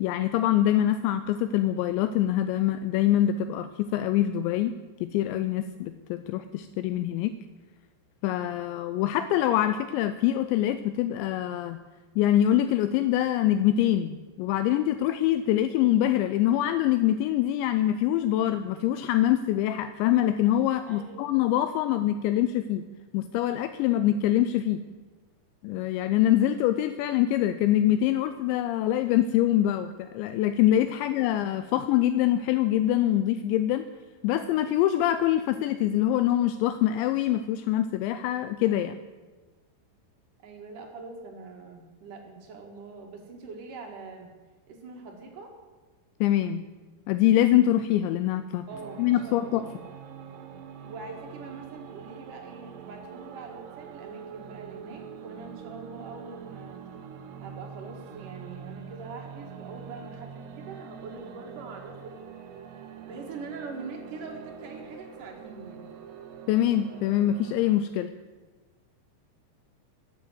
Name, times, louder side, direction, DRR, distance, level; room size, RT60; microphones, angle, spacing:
voice 1, 0.0-4.7 5.0-7.3 8.2-11.8 12.2-22.8 23.1-24.8 25.6-33.8 34.2-39.0 46.2-46.6 47.1-48.7 49.0-49.6 66.5-68.1, left 12 dB, 85° left, 11 dB, 2.7 m, -24 dB
voice 2, 20.9-21.2 30.9-31.0 40.4-44.3 44.7-45.5 48.7-49.8 50.8-56.8 57.4-62.1 63.0-65.9, right 4 dB, 55° right, 2 dB, 2.7 m, -43 dB
sound 1, 48.7-67.8, right 7 dB, 80° right, 1.9 m, -44 dB
12.0 x 9.4 x 8.0 m, 1.3 s
omnidirectional pair, 5.5 m